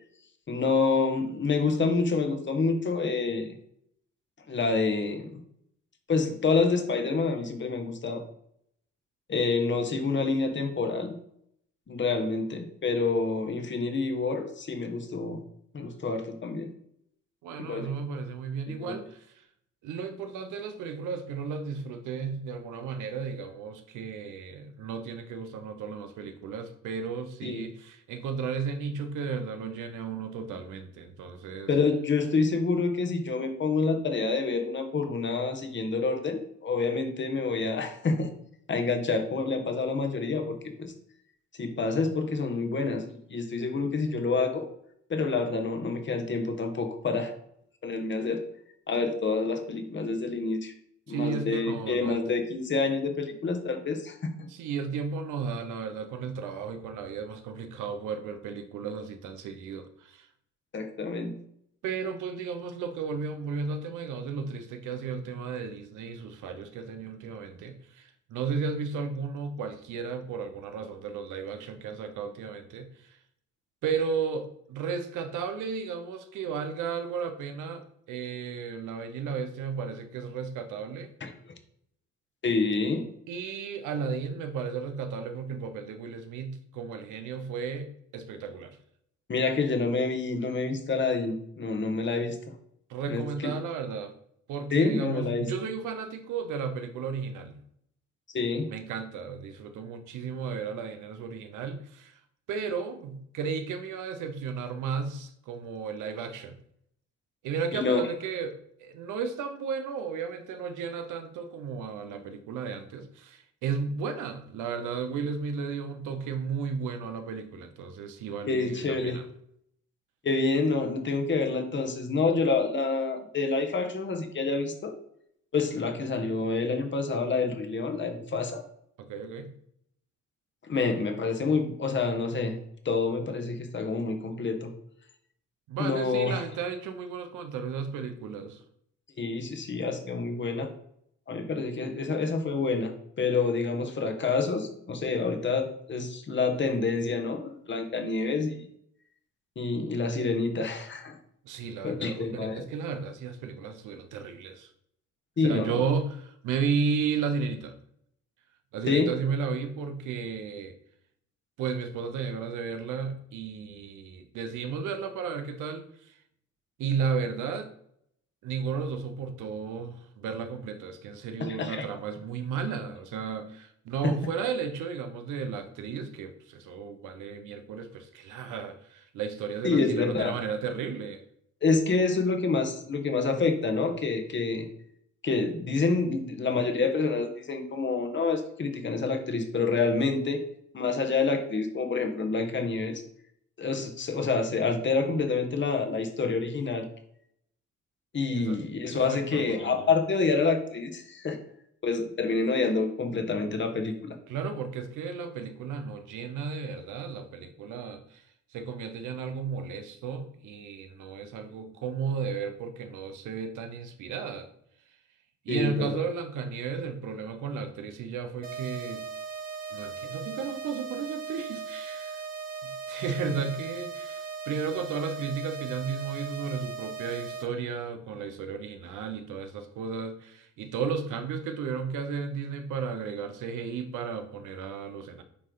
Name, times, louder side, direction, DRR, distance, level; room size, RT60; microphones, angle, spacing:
voice 1, 0.5-3.6 4.5-5.3 6.1-8.2 9.3-11.1 11.9-15.4 15.7-16.7 17.6-17.9 18.8-19.0 27.4-27.6 31.7-38.3 38.7-40.9 41.6-44.7 45.1-47.3 47.8-48.4 48.9-50.7 51.1-54.5 60.7-61.4 81.2-81.3 82.4-83.1 89.3-92.4 93.1-93.5 94.7-95.5 98.3-98.7 107.7-108.1 118.5-119.2 120.2-124.9 125.5-128.6 130.6-132.6 132.8-134.7 135.8-136.4 139.2-140.7 141.3-148.7 149.6-151.2 151.8-152.6 155.4-155.8 158.9-159.1 171.4-171.9 174.0-174.1 179.6-180.3 181.6-184.7 185.2-190.4 190.7-193.0 193.6-196.9 198.1-201.4 201.8-204.2 215.5-216.0, left 4 dB, 40° left, 6 dB, 1.1 m, -28 dB
voice 2, 17.4-19.4 19.8-31.7 51.1-52.3 54.5-60.3 61.8-73.2 73.8-81.1 83.3-88.8 92.9-94.1 94.5-97.6 98.7-102.2 102.5-106.6 107.4-119.2 129.0-129.5 135.7-138.6 151.4-154.7 155.4-157.8 158.7-160.7 161.6-166.1 166.8-167.7 168.4-181.2 198.3-198.6 198.9-199.9 204.3-208.2 208.5-214.5 215.4-219.1 219.7-222.2 222.6-235.2, right 6 dB, 85° right, 8 dB, 0.8 m, -34 dB
sound 1, 218.4-227.4, right 5 dB, 30° right, 1.5 m, -38 dB
9.6 x 3.2 x 3.9 m, 0.70 s
cardioid pair, 90°, 30 cm